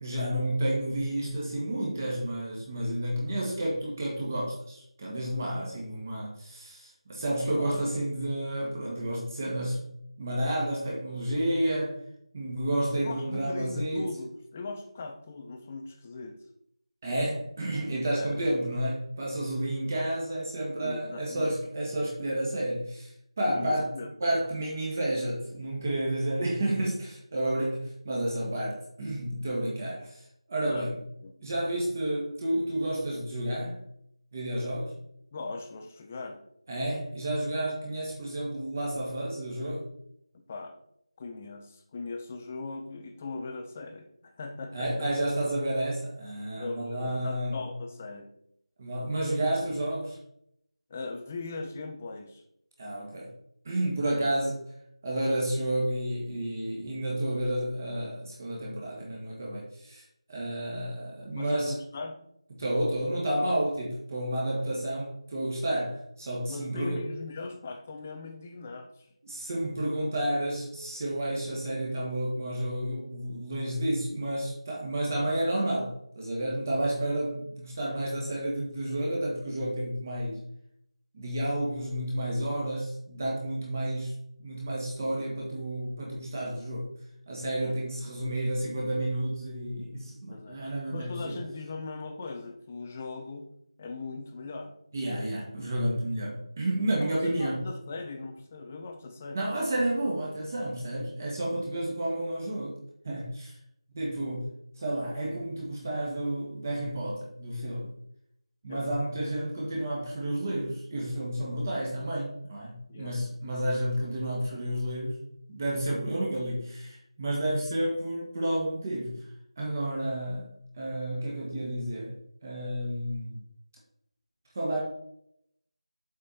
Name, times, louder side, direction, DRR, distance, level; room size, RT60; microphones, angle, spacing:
voice 1, 0.0-9.9 10.2-12.0 12.3-14.1 17.0-23.9 24.2-30.2 30.5-31.0 31.4-33.8 34.3-34.9 36.7-39.9 44.7-47.6 48.8-50.2 52.8-53.3 53.7-54.7 55.0-61.7 62.6-67.0 69.2-80.4 81.1-84.1 84.4-87.0 87.3-91.4 94.9-97.6 99.3-102.8 103.0-103.6 103.9-104.5 104.8-107.9 108.6-115.2 115.5-119.3 119.6-120.5 120.8-122.2 122.4-123.4 124.5-124.8, right 1 dB, 30° right, -3 dB, 1.7 m, -31 dB
voice 2, 7.6-8.0 13.0-16.4 18.2-18.5 20.8-21.6 23.5-24.1 30.6-30.9 31.2-31.3 35.3-36.4 40.3-40.7 41.2-45.1 46.6-48.3 50.9-52.4 61.3-62.2 66.5-69.1 87.6-87.8 90.3-90.6 90.9-93.5 93.8-94.7 97.0-99.4 108.7-108.9 112.9-113.3, left 3 dB, 20° left, 6 dB, 0.7 m, -39 dB
7.4 x 5.1 x 4.2 m, 0.73 s
figure-of-eight pair, 170°, 3 cm